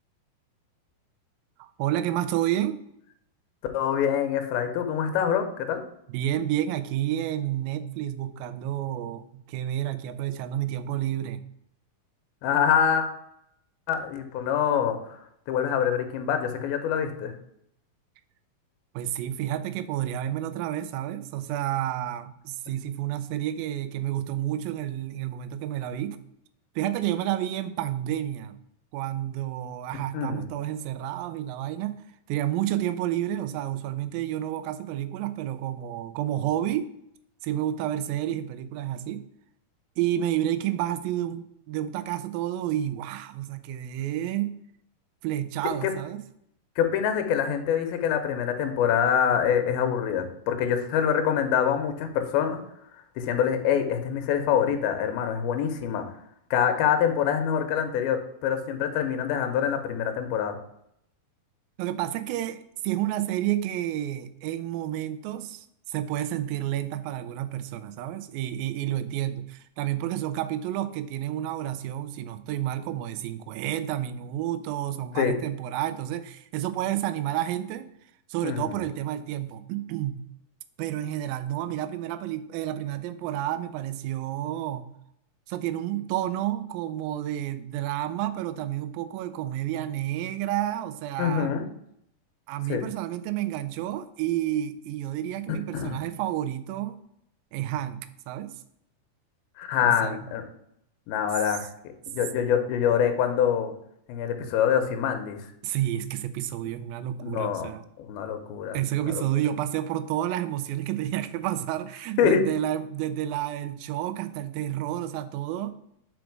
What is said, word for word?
Hola, ¿qué más? ¿Todo bien? Todo bien, Efra. ¿Y tú cómo estás, bro? ¿Qué tal? Bien, bien, aquí en Netflix buscando qué ver, aquí aprovechando mi tiempo libre. Ah, y pues no te vuelves a ver Breaking Bad. Yo sé que ya tú la viste. Pues sí, fíjate que podría vérmelo otra vez, ¿sabes? O sea, sí, sí fue una serie que, que me gustó mucho en el, en el momento que me la vi. Fíjate que yo me la vi en pandemia, cuando, ajá, Ujú. estábamos todos encerrados y la vaina. Tenía mucho tiempo libre, o sea, usualmente yo no veo casi películas, pero como, como hobby, sí me gusta ver series y películas así. Y me vi Breaking Bad así de un, de un tacazo todo y wow, o sea, quedé ¿Qué, flechado, qué, ¿sabes? qué opinas de que la gente dice que la primera temporada es, es aburrida? Porque yo se lo he recomendado a muchas personas, diciéndoles, hey, esta es mi serie favorita, hermano, es buenísima. Cada, cada temporada es mejor que la anterior, pero siempre terminan dejándola en la primera temporada. Lo que pasa es que sí es una serie que en momentos se puede sentir lentas para algunas personas, ¿sabes? Y, y, y lo entiendo. También porque son capítulos que tienen una duración, si no estoy mal, como de cincuenta minutos, son varias Sí. temporadas, entonces eso puede desanimar a la gente, sobre todo por el Ujú. tema del tiempo. Pero en general, no, a mí la primera peli- eh, la primera temporada me pareció, o sea, tiene un tono como de drama, pero también un poco de comedia negra, o Ujú. sea, a mí Sí. personalmente me enganchó y, y yo diría que mi personaje favorito es Hank, ¿sabes? No sé. Han, eh, no, la, que- yo, yo, yo, yo lloré cuando en el episodio de Ozymandias. Sí, es que ese episodio es una locura, o sea. No, una locura, Ese una episodio yo locura. pasé por todas las emociones que tenía que pasar, desde la, desde la, el shock hasta el terror, o sea, todo.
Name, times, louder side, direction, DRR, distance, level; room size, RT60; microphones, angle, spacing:
voice 1, 1.6-2.8 6.1-11.4 19.0-26.2 26.8-28.6 28.9-31.9 32.3-36.9 37.4-39.2 40.0-44.6 45.2-46.2 61.8-77.9 78.3-80.2 80.8-84.9 85.5-91.5 92.5-97.0 97.5-98.0 98.3-98.5 99.8-100.2 105.6-107.8 108.7-115.8, right 12 dB, 80° right, 11 dB, 2.2 m, -30 dB
voice 2, 3.7-5.8 12.4-13.1 13.9-15.2 15.5-17.3 30.1-30.5 45.6-45.9 46.8-52.6 53.2-56.0 56.5-60.6 75.2-75.3 78.4-78.8 91.2-91.6 92.7-92.8 95.7-96.0 99.6-100.4 101.1-101.7 102.1-103.7 104.1-105.4 107.2-107.7 108.0-109.2 112.2-112.4, left 8 dB, 85° left, 7 dB, 2.6 m, -25 dB
5.1 x 5.0 x 4.5 m, 0.75 s
omnidirectional pair, 4.3 m